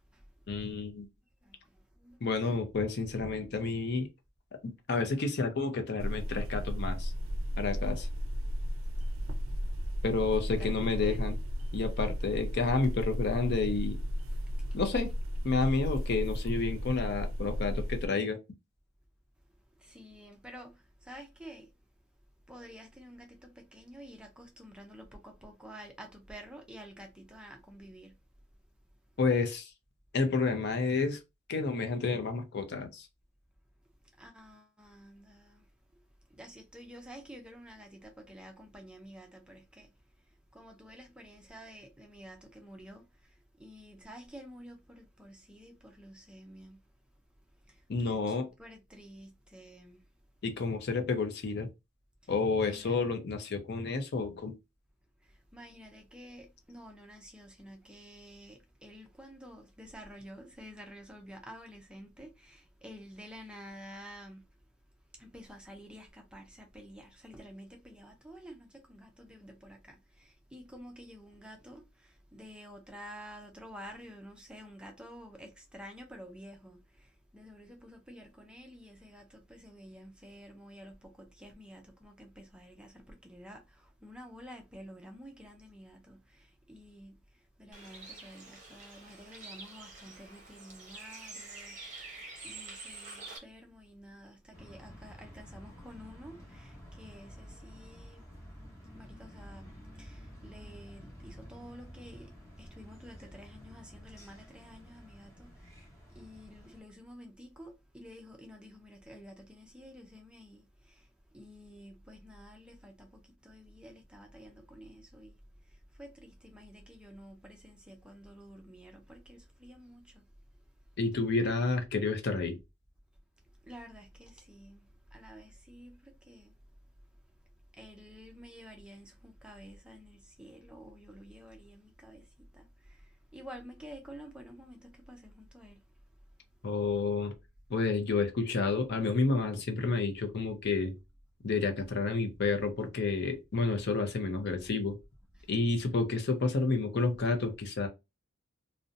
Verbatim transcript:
Mm, bueno, pues sinceramente a mí a veces quisiera como que traerme tres gatos más para casa, pero sé que no me dejan. Y aparte que ajá, mi perro es grande y no sé, me da miedo que no se lleve bien con, la- con los gatos que traiga. Sí, pero ¿sabes qué? Podrías tener un gatito pequeño y ir acostumbrándolo poco a poco al- a, tu perro y al gatito a convivir. Pues el problema es que no me dejan tener más mascotas. Anda. Así estoy yo. Sabes que yo quiero una gatita para que le haga compañía a mi gata, pero es que como tuve la experiencia de, de mi gato que murió, y sabes que él murió por, por SIDA y por leucemia. Fue No, súper triste. y cómo se le pegó el SIDA. O eso Imagínate, lo- nació con eso, o con... imagínate que no, no nació, sino que él cuando desarrolló, se desarrolló, se volvió adolescente, él de la nada empezó a salir y a escaparse, a pelear. O sea, literalmente peleaba todas las noches con gatos de, de por acá. Y como que llegó un gato de, otra, de otro barrio, no sé, un gato extraño pero viejo. De seguro se puso a pelear con él y ese gato pues se veía enfermo y a los pocos días mi gato como que empezó a adelgazar porque él era una bola de pelo, era muy grande mi gato. Y de la nada empezó a adelgazar. Nosotros lo llevamos a bastantes veterinarios y seguí enfermo y nada, hasta que acá alcanzamos con uno que ese sí, marica, o sea, le hizo todo lo que estuvimos durante tres años haciéndole, más de tres años a mi gato, y le hizo un momentico y le dijo, y nos dijo, mira, este, el gato tiene sida y leucemia y, y pues nada, le falta poquito de vida, él estaba batallando con eso y fue triste, imagínate que yo no presencié cuando lo durmieron porque él sufría mucho. Y tú hubieras querido estar ahí. La verdad es que sí, a la vez sí, porque él me llevaría en su cabeza en el cielo o yo lo llevaría en mi cabecita. Igual me quedé con los buenos momentos que pasé junto a él. O pues yo he escuchado, al menos mi mamá siempre me ha dicho como que debería castrar a mi perro porque, bueno, eso lo hace menos agresivo. Y supongo que eso pasa lo mismo con los gatos, quizá.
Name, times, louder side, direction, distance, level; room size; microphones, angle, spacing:
voice 1, 0.5-1.1 2.2-4.1 4.9-7.1 7.6-8.1 10.0-11.4 11.7-14.0 14.7-15.1 15.4-18.4 29.2-29.7 30.1-31.2 31.5-33.1 47.9-48.5 50.4-51.7 52.3-54.5 121.0-122.6 136.6-137.3 137.7-141.0 141.4-145.0 145.5-147.9, left 4 dB, 55° left, 0.5 m, -30 dB
sound 1, 6.0-18.1, equal, 75° right, 0.4 m, -34 dB
voice 2, 10.6-11.3 19.8-20.7 21.0-21.7 22.5-28.1 34.2-35.6 36.3-39.9 40.5-43.0 43.6-46.8 48.0-48.2 48.6-50.0 52.6-53.0 55.5-64.4 65.2-71.8 72.3-76.8 77.3-87.2 87.6-91.8 92.0-92.2 92.4-98.2 98.9-99.7 100.0-102.3 102.6-105.5 106.2-110.6 110.9-111.0 111.3-113.1 113.4-115.3 116.0-120.0 123.6-124.8 125.1-126.5 127.8-132.2 132.5-132.6 133.3-135.8, equal, 5° right, 0.4 m, -50 dB
Bird, 87.7-93.4, right 3 dB, 40° right, 0.7 m, -47 dB
sound 2, 94.5-106.8, equal, 15° left, 0.8 m, -51 dB
2.5 x 2.1 x 2.5 m
head